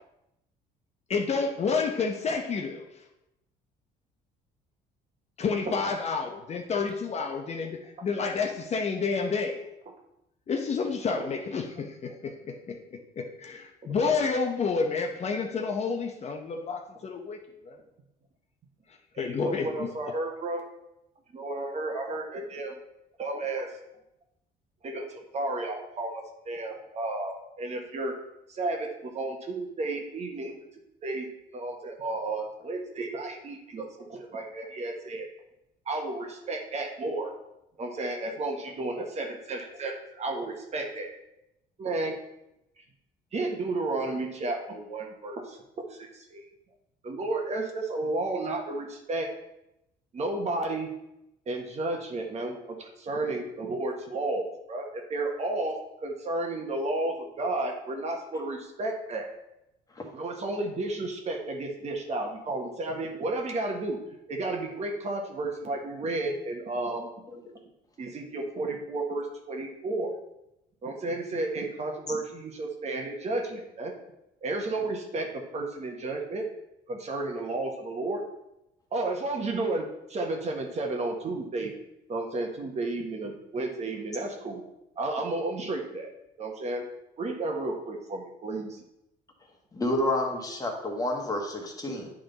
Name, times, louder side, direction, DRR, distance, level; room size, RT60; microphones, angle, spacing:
voice 1, 1.1-2.9 5.4-9.6 10.5-17.4 17.6-17.8 19.2-20.0, left 5 dB, 40° left, 3 dB, 0.8 m, -29 dB
voice 2, 19.1-20.6 21.3-22.8 23.2-23.8 24.8-28.2 28.5-30.5 31.0-35.3 35.9-37.3 37.8-41.1 41.8-42.1 43.3-45.6 45.9-46.4 47.0-49.3 50.1-50.9 51.5-59.3 60.1-64.0 64.3-67.1 68.0-70.2 70.8-73.9 74.4-76.4 76.9-78.2 78.9-81.7 82.1-84.6 85.0-86.1 86.4-86.9 87.2-88.8 91.8-91.9, right 2 dB, 40° right, 2 dB, 1.2 m, -32 dB
voice 3, 89.7-92.1, left 1 dB, 20° left, 1 dB, 1.4 m, -29 dB
9.1 x 3.8 x 3.9 m, 0.87 s
cardioid pair, 110°, 17 cm